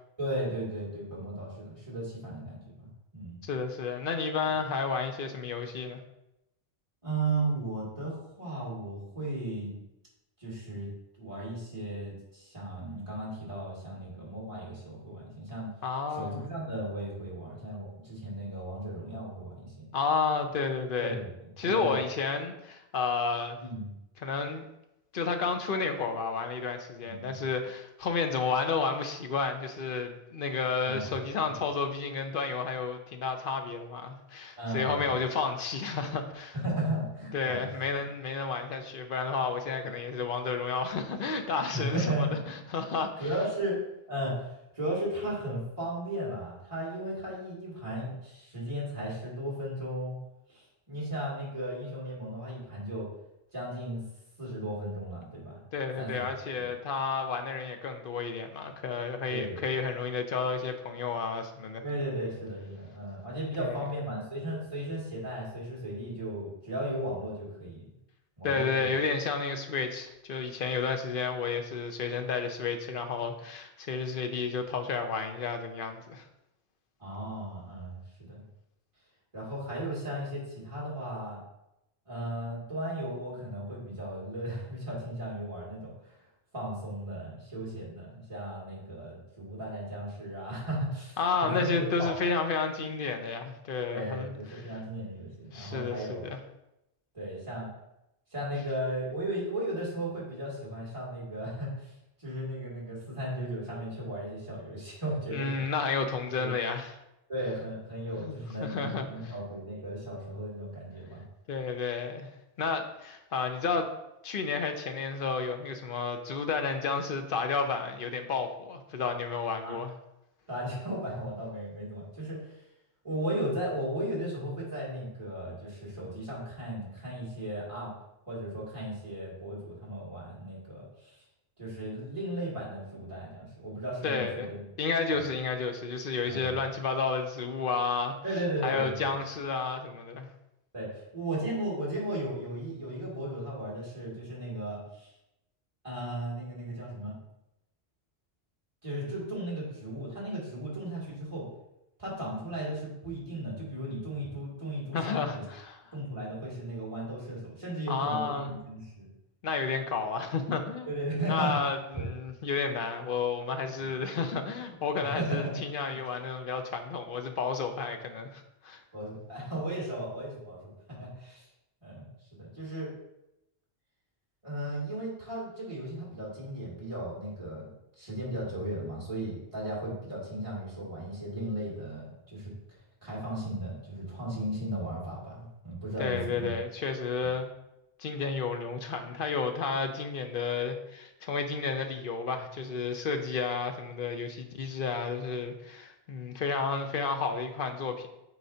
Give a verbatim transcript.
对对对对，本末倒置的，适得其反的感觉吧。嗯。是的，是的。那你一般还玩一些什么游戏呢？嗯，我的话，我会就是玩一些像你刚刚提到像那个 M O B A 游戏，我会玩一些，像手机啊上的我也会玩，像我之前那个王者荣耀我会玩一些。啊，对对对，对其实我以对，前呃，嗯可能就他刚出那会儿吧，玩了一段时间，但是后面怎么玩都玩不习惯，就是那个手机上操作毕竟跟端游还有挺大差别的嘛，所以后面我就嗯放弃了。对，嗯，没能没能玩下去，不然的话，我现在可能也是王者荣耀大神什么的。主要是，嗯，主要是它很方便啦。它因为它一一盘时间才十多分钟，你像那个英雄联盟的话，一盘就将近四十多分钟了，对吧？对对对，三四十而且分钟。他玩的人也更多一点嘛，可能可以可对以很容易的交到一些朋友啊什么的。对对对，是的，是的，嗯，而且比较方对便嘛，随身随身携带，随时随地就只要有网络就可以，网对对，络就可以。有点像那个 Switch，就以前有段时间我也是随身带着 Switch，然后随时随地就掏出来玩一下这个样子。哦，嗯，是的。然后还有像一些其他的话，嗯、端游我可能会比较乐，比较倾向于玩那种放松的、休闲的，像那个《植物大战僵尸》啊，啊，然那些都是非后跑，常非常经典的呀。对，对，很都是非常经典的游戏。然后是的，还有是的。对，像像那个，我有我有的时候会比较喜欢上那个，就是那个那个四三九九上面去玩一些小游戏，我觉得很嗯，那很有童真了呀。对，很很有，就是能能能找回那个小时候的那种感觉吧。对对，那啊，你知道去年还是前年的时候有那个什么《植物大战僵尸》杂交版有点爆火，不知道你有没有玩啊，过？打枪版我倒没没怎么，就是我我有在我我有的时候会在那个就是手机上看看一些 U P，或者说看一些博主他们玩那个就是另类版的植物大战僵尸，我不知道是不是你说的对，应该就是应该就是就是有一些对乱七八糟的植物啊，对对对还有对对僵尸啊什么的。对，我见过我见过有有一有一个博主他玩的是就是那个啊、呃那个那个叫什么？就是种种那个植物，它那个植物种下去之后，它长出来的是不一定的。就比如你种一株种一株小米，种出来的会是那个豌豆射手，甚至有可能会变成啊，僵尸。那有点搞啊，对对对，那嗯有点难，我我们还是我可能还是倾向于玩那种比较传统，我是保守派可能。保守派，我也是，我也是保守派。嗯，是的，就是。嗯，因为它这个游戏它比较经典，比较那个时间比较久远了嘛，所以大家会比较倾向于说玩一些另类的，就是开放性的，就是创新性的玩法吧。嗯，不知道你是不是？对对对，确实经典有流传，它有它经典的成为经典的理由吧，就是设计啊什么的，游戏机制啊，都是嗯非常非常好的一款作品。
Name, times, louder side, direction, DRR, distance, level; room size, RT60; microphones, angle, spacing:
voice 1, 0.2-3.4 7.0-9.8 10.4-15.7 16.1-19.7 21.0-21.3 21.6-22.0 23.6-23.9 27.0-27.4 30.8-31.1 34.6-35.2 36.5-37.7 38.0-38.1 41.7-42.6 43.2-43.8 44.1-50.2 50.5-53.1 53.5-54.0 54.4-55.6 56.0-56.2 56.5-56.7 59.3-59.6 61.8-67.9 68.4-68.9 77.0-78.4 79.3-81.4 82.1-86.2 86.5-92.2 93.9-96.3 97.1-97.7 98.3-101.9 102.2-105.6 106.4-106.5 107.3-111.2 119.6-119.8 120.5-122.5 123.0-127.9 128.3-131.2 131.6-134.6 135.1-135.2 136.3-136.6 138.2-139.1 140.7-145.1 145.8-147.2 148.8-151.5 152.0-155.4 155.9-159.1 160.9-161.6 161.9-162.1 163.8-163.9 165.0-165.6 165.9-166.0 168.9-171.5 171.8-172.9 174.4-177.7 178.0-182.5 183.0-186.5 187.2-187.3, right 1 dB, 30° right, -7 dB, 2.4 m, -35 dB
voice 2, 3.4-6.0 15.8-16.5 19.9-21.2 21.6-23.6 24.2-24.6 25.1-36.5 37.3-42.3 42.7-43.3 55.7-61.8 63.6-63.8 68.4-76.2 91.2-94.6 95.5-96.3 105.3-106.9 108.2-109.3 111.5-112.3 112.6-113.9 114.2-119.9 134.0-134.5 134.8-138.2 138.6-140.3 154.9-155.8 157.9-158.6 159.4-160.9 161.2-168.8 186.0-187.5 188.0-198.1, left 5 dB, 60° left, 6 dB, 0.8 m, -31 dB
8.0 x 4.5 x 2.7 m, 0.87 s
omnidirectional pair, 1.1 m